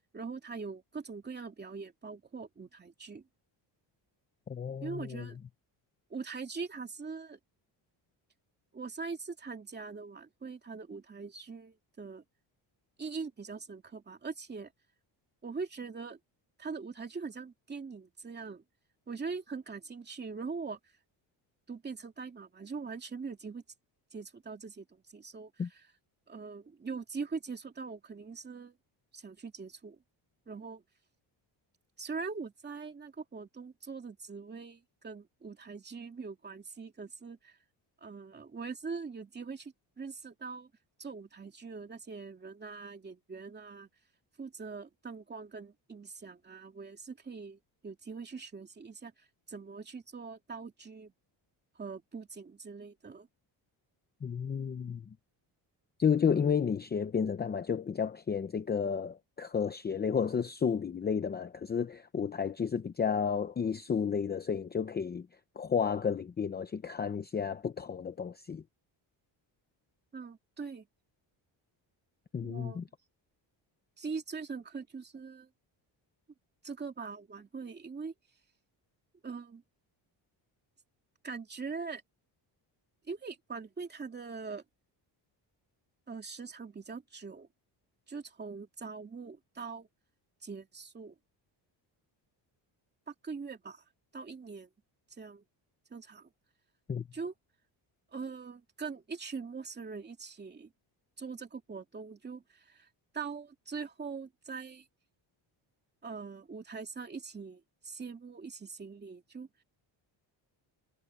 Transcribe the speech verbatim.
然后它有各种各样的表演，包括舞台剧。因为我觉哦，得舞台剧它是我上一次参加的晚会，它的舞台剧的意义比较深刻吧，而且我会觉得它的舞台剧很像电影这样，我觉得很感兴趣。然后我读编程代码嘛，就完全没有机会接接触到这些东西，所以呃有机会接触到，我肯定是想去接触。然后虽然我在那个活动做的职位跟舞台剧没有关系，可是，呃，我也是有机会去认识到做舞台剧的那些人啊、演员啊，负责灯光跟音响啊，我也是可以有机会去学习一下怎么去做道具和布景之类的。嗯，就就因为你学编程代码就比较偏这个科学类或者是数理类的嘛，可是舞台剧是比较艺术类的，所以你就可以跨个领域，然后去看一下不同的东西。嗯，对，我嗯记忆最深刻就是这个吧，晚会，因为。嗯，感觉因为晚会它的呃时长比较久，就从招募到结束八个月吧，到一年这样这样长，嗯就呃跟一群陌生人一起做这个活动，就到最后在呃舞台上一起谢幕，一起行礼，就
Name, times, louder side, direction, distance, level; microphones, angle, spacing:
voice 1, 0.1-3.2 4.8-5.4 6.1-7.4 8.7-12.2 13.0-14.7 15.4-16.2 16.6-18.6 19.1-20.8 21.7-23.6 24.1-24.9 25.1-25.9 26.3-28.8 29.1-30.0 30.5-30.8 32.0-37.6 38.0-40.7 41.0-43.9 44.4-49.1 49.5-51.1 51.8-53.3 70.1-70.9 72.4-72.8 74.0-75.5 76.6-78.1 79.2-79.6 81.2-82.0 83.1-84.6 86.1-87.5 88.1-89.9 90.4-91.1 93.1-93.8 94.1-94.7 95.2-95.4 95.9-96.3 97.1-97.3 98.1-100.7 101.2-102.9 103.1-104.8 106.0-109.5, right 5 dB, 20° right, 2.7 m, -42 dB
voice 2, 4.5-5.3 25.6-25.7 54.2-55.0 56.0-65.3 65.6-68.6 72.3-72.8 96.9-97.0, left 6 dB, 20° left, 0.6 m, -32 dB
cardioid pair, 175°, 46 cm